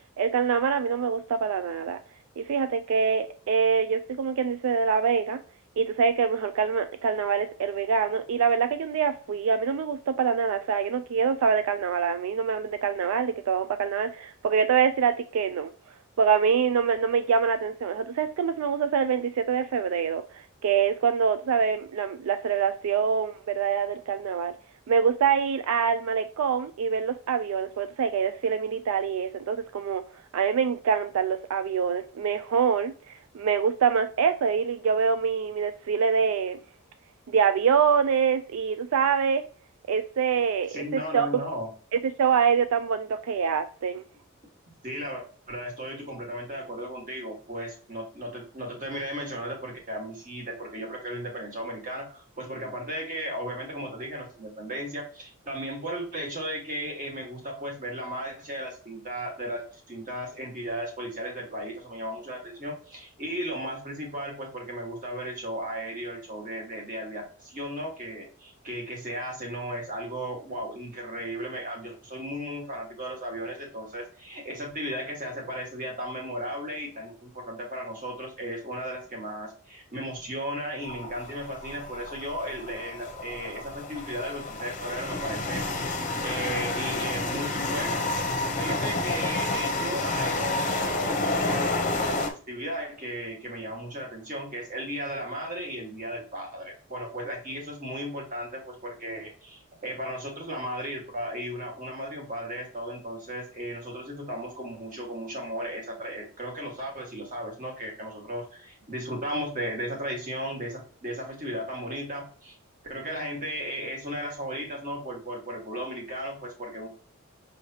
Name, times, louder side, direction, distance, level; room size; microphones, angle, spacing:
voice 1, 0.2-2.0 2.4-5.4 5.8-15.7 16.2-24.6 24.9-30.0 30.3-36.6 37.3-39.4 39.9-41.3 41.9-44.0, right 6 dB, 75° right, 0.3 m, -25 dB
voice 2, 40.7-41.7 44.7-88.0 88.6-112.6 112.9-116.9, equal, 35° right, 1.5 m, -35 dB
sound 1, 80.8-92.3, left 2 dB, 35° left, 0.7 m, -30 dB
5.6 x 3.3 x 2.8 m
head